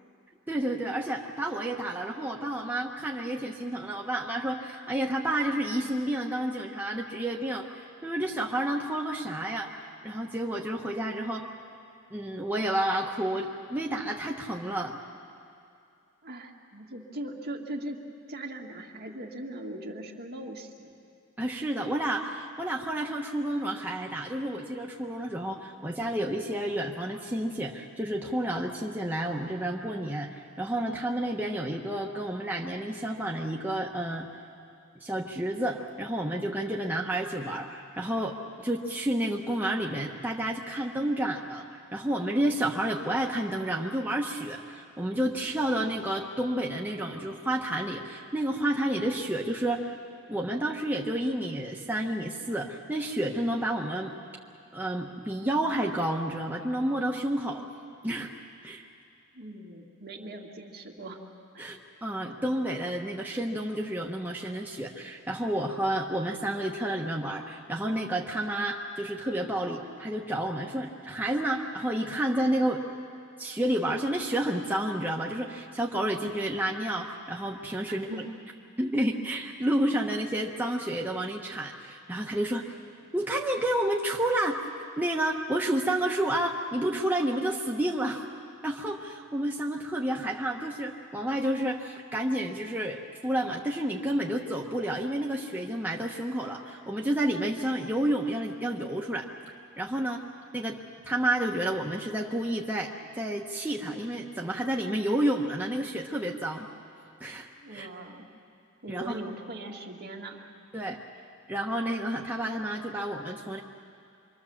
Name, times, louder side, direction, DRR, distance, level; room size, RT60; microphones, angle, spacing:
voice 1, 0.5-11.5 12.1-15.0 21.4-34.3 35.0-41.7 41.9-50.0 50.3-54.1 54.7-57.6 58.0-58.3 58.6-58.9 61.6-72.8 73.4-78.3 78.8-82.7 83.1-84.6 85.0-88.2 88.6-100.2 100.5-102.9 103.1-106.7 107.2-107.9 108.9-109.2 110.7-111.0 111.5-113.6, right 1 dB, 10° right, -2 dB, 1.1 m, -30 dB
voice 2, 16.2-18.0 18.3-20.9 59.3-61.2 61.5-61.7 77.9-78.2 107.6-108.3 108.8-110.4, right 1 dB, 50° right, 0 dB, 2.3 m, -40 dB
26.0 x 24.5 x 7.2 m, 2.5 s
head